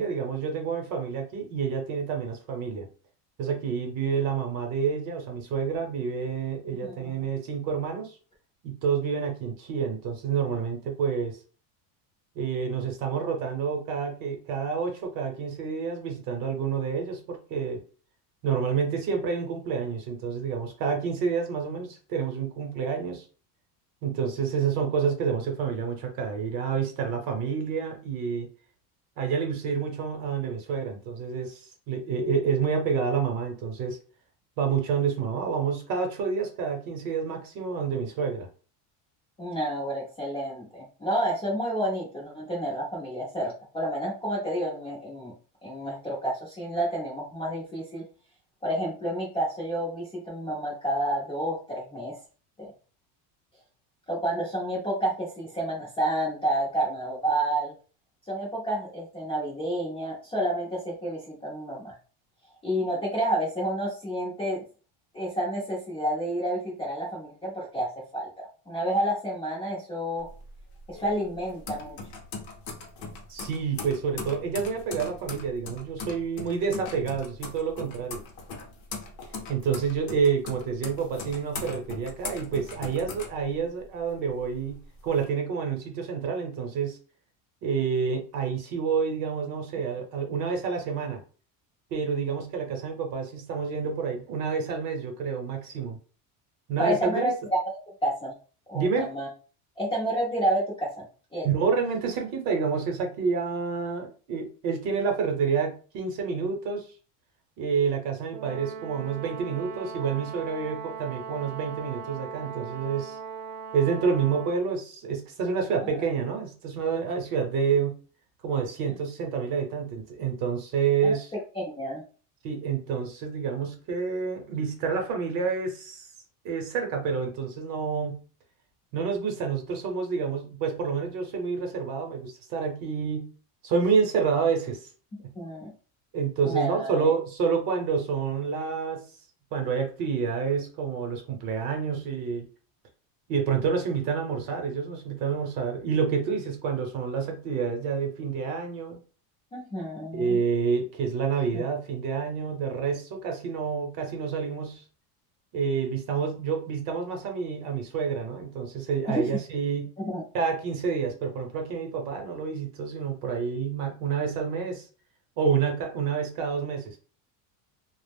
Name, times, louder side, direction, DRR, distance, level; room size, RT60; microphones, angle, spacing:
voice 1, 0.0-2.9 3.4-8.2 8.6-11.4 12.4-17.8 18.4-23.2 24.0-28.5 29.2-34.0 34.6-38.5 73.3-78.2 79.5-87.0 87.6-91.2 91.9-96.0 96.7-97.3 98.7-99.1 101.4-106.9 107.6-113.2 113.7-118.0 118.4-121.3 122.4-126.1 126.4-128.2 128.9-133.3 133.6-134.9 136.1-139.1 139.5-142.5 143.3-149.0 150.1-154.8 155.5-159.9 160.3-164.9 165.4-167.0, right 6 dB, 45° right, 3 dB, 0.8 m, -28 dB
voice 2, 6.8-7.3 39.4-45.3 45.6-48.0 48.6-52.2 52.6-52.7 54.1-57.7 58.3-61.9 62.6-64.6 65.1-68.3 68.7-70.3 70.9-72.0 96.8-97.7 98.0-98.3 98.7-99.3 99.8-101.0 101.3-101.5 115.8-116.0 121.0-121.1 121.5-122.0 135.4-135.7 136.4-137.1 149.5-150.4 151.5-151.6 159.1-159.3 160.0-160.2, right 1 dB, 15° left, -6 dB, 0.4 m, -30 dB
sound 1, 70.2-84.0 84.4-85.2, left 4 dB, 50° left, 0.7 m, -40 dB
Brass instrument, 108.3-114.7, right 6 dB, 90° right, 0.6 m, -39 dB
2.3 x 2.0 x 3.4 m, 0.37 s
cardioid pair, 155°, 47 cm